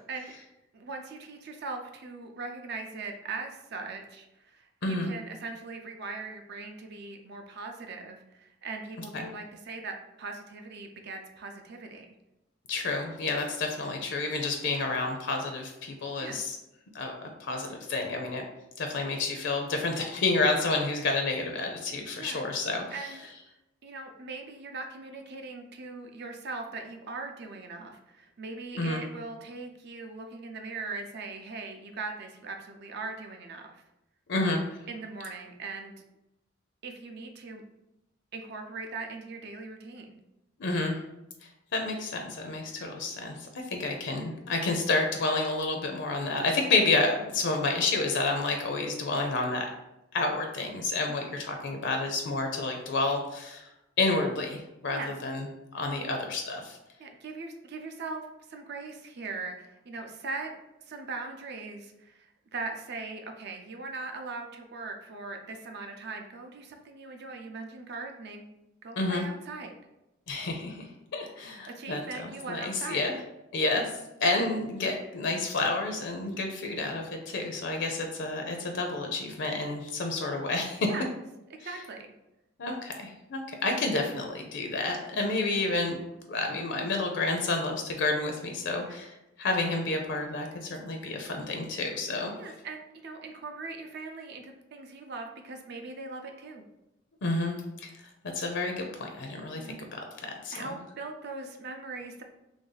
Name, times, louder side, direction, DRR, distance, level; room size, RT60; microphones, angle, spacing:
voice 1, 0.7-12.1 16.2-16.4 22.2-22.5 22.9-23.2 23.8-33.8 34.9-35.9 36.8-37.6 38.3-40.2 51.1-51.3 54.9-55.1 57.0-60.5 60.9-68.5 68.8-69.7 71.7-73.1 80.9-81.1 81.6-82.1 88.8-89.0 92.3-96.6 99.6-99.9 100.5-102.2, right 3 dB, 55° right, 4 dB, 0.5 m, -40 dB
voice 2, 4.8-5.1 9.1-9.3 12.7-16.6 16.9-18.4 18.8-22.8 28.8-29.0 34.3-34.6 40.6-41.0 41.7-43.4 43.7-49.7 50.1-53.7 54.0-55.5 55.7-56.8 69.0-69.2 70.3-73.2 73.5-73.9 74.2-80.9 81.6-81.7 82.6-86.0 86.3-92.3 97.2-97.9 98.3-100.8, left 3 dB, 65° left, 3 dB, 0.5 m, -30 dB
3.1 x 2.6 x 3.9 m, 0.91 s
head